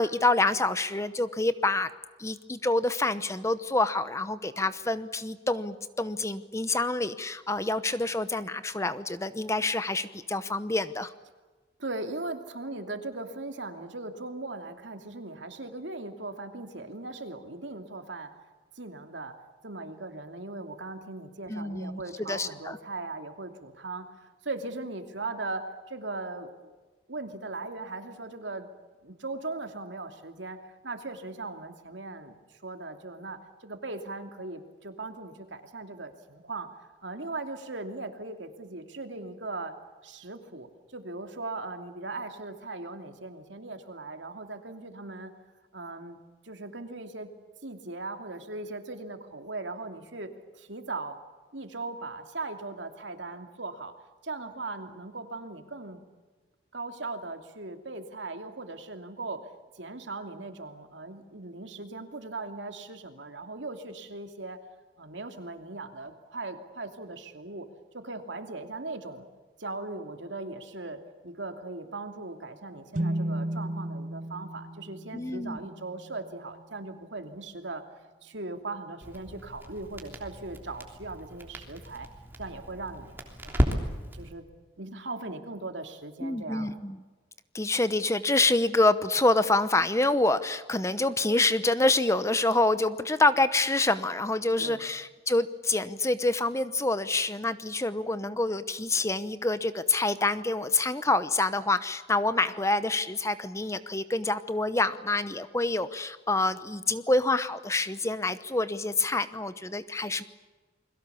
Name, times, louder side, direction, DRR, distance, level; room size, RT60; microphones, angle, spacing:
voice 1, 0.0-1.9 2.2-11.1 21.5-22.8 75.1-75.6 86.2-87.0 87.5-110.3, left 2 dB, 15° left, 13 dB, 0.9 m, -27 dB
voice 2, 11.8-18.4 18.7-26.7 27.1-28.7 29.0-36.7 37.0-45.3 45.7-46.2 46.4-47.3 47.6-51.2 51.5-56.0 56.7-59.5 59.8-64.6 65.0-67.7 67.9-69.3 69.6-77.9 78.2-82.1 82.4-83.1 83.4-83.9 84.1-84.5 84.8-86.8 94.6-94.9, right 3 dB, 80° right, 6 dB, 2.8 m, -39 dB
sound 1, 72.9-76.5, right 1 dB, 40° right, 1.0 m, -34 dB
Crackle, 79.0-84.3, equal, 10° right, 3.2 m, -34 dB
29.5 x 22.5 x 7.1 m, 1.3 s
head